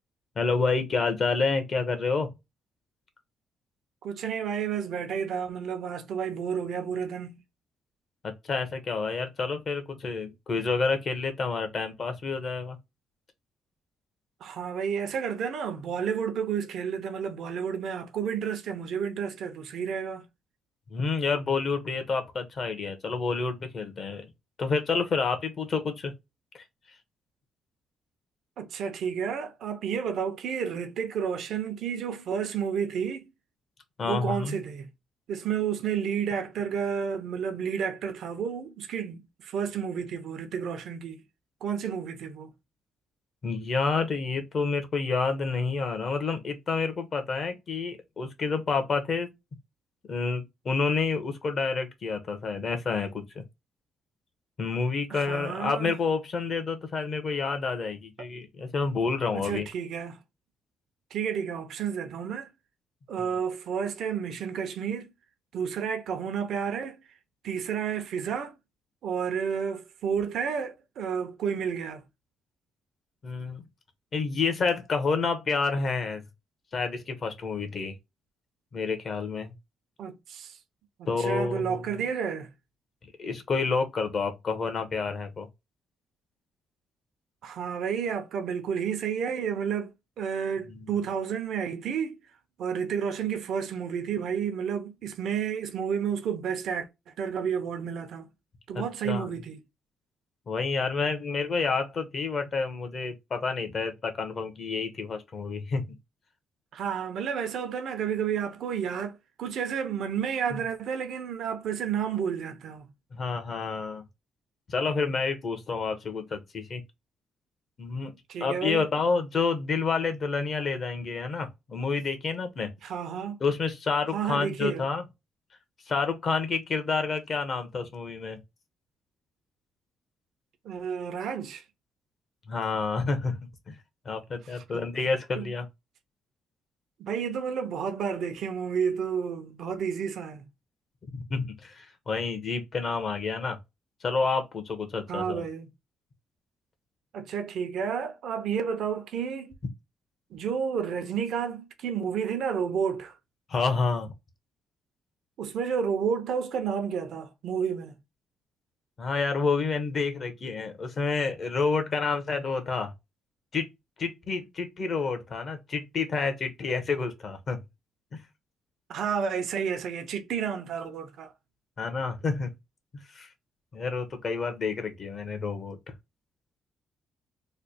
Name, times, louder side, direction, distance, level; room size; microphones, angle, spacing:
voice 1, 0.4-2.3 8.4-12.8 20.9-24.3 24.6-26.1 34.0-34.6 43.4-49.3 50.1-53.4 54.6-59.6 63.2-63.3 73.2-73.6 74.1-76.2 76.7-78.0 78.7-79.5 81.1-81.9 83.2-85.5 90.7-90.9 98.7-99.3 100.5-105.8 110.5-110.6 113.1-114.0 114.7-116.8 117.8-118.1 118.4-122.7 123.4-125.0 125.9-128.4 132.5-133.7 134.0-135.7 141.1-143.6 144.0-145.4 153.5-154.1 159.0-162.9 163.5-163.7 164.0-167.6 168.1-168.2 171.8-172.5 173.1-173.3 173.7-175.8, left 4 dB, 45° left, 1.0 m, -29 dB
voice 2, 4.0-7.4 14.4-20.3 28.6-33.3 34.0-34.9 35.3-41.2 41.6-42.5 55.1-56.0 59.3-60.2 61.1-62.5 63.1-65.1 65.5-67.0 67.4-68.5 69.0-72.0 80.0-80.6 81.0-82.5 87.4-92.2 92.6-98.3 98.7-99.6 106.7-112.9 118.3-118.9 122.8-123.4 124.1-124.9 130.6-131.6 134.4-134.9 135.3-135.5 137.0-140.5 145.1-145.7 147.1-149.6 150.3-153.1 155.4-158.0 168.9-171.3, right 7 dB, 70° right, 0.7 m, -31 dB
3.3 x 2.2 x 4.1 m
cardioid pair, 90°, 0 cm